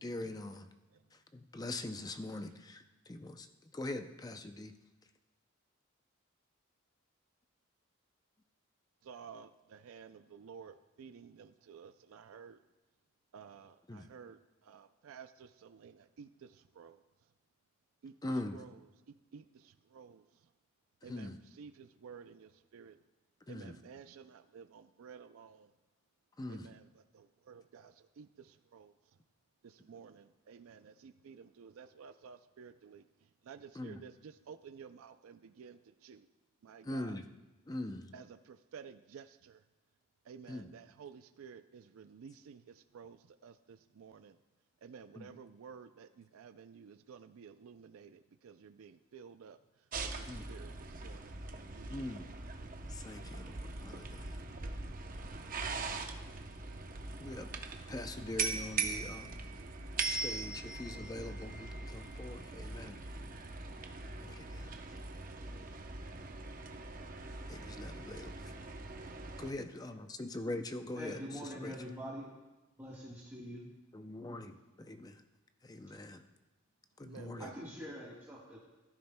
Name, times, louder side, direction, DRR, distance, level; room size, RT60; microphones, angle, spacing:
voice 1, 0.0-0.7 1.3-3.5 3.7-4.8 13.9-14.1 18.2-18.6 21.0-21.4 23.5-23.8 26.4-26.7 33.7-34.0 36.8-37.3 37.7-38.1 40.5-40.7 45.1-45.3 50.3-50.5 51.9-52.3 52.9-54.4 57.2-57.5 57.9-59.4 60.0-63.0 64.2-64.7 67.5-68.4 69.4-71.2 71.6-71.7 73.9-75.2 75.6-76.2 77.0-77.5, left 2 dB, 20° left, 7 dB, 0.5 m, -42 dB
voice 2, 9.0-12.6 13.3-17.0 18.0-18.1 18.5-18.8 19.1-20.2 21.0-23.0 23.5-25.7 26.5-28.9 29.6-33.0 33.4-36.3 36.6-37.2 38.1-39.6 40.3-44.4 44.8-49.6 50.1-52.3 77.0-77.5, right 6 dB, 80° right, 10 dB, 0.4 m, -53 dB
sound 1, 49.9-69.5, right 4 dB, 40° right, 0.7 m, -41 dB
voice 3, 70.9-72.3 72.8-73.6 77.4-78.6, equal, 10° right, -7 dB, 1.3 m, -44 dB
14.5 x 12.5 x 2.2 m, 1.1 s
head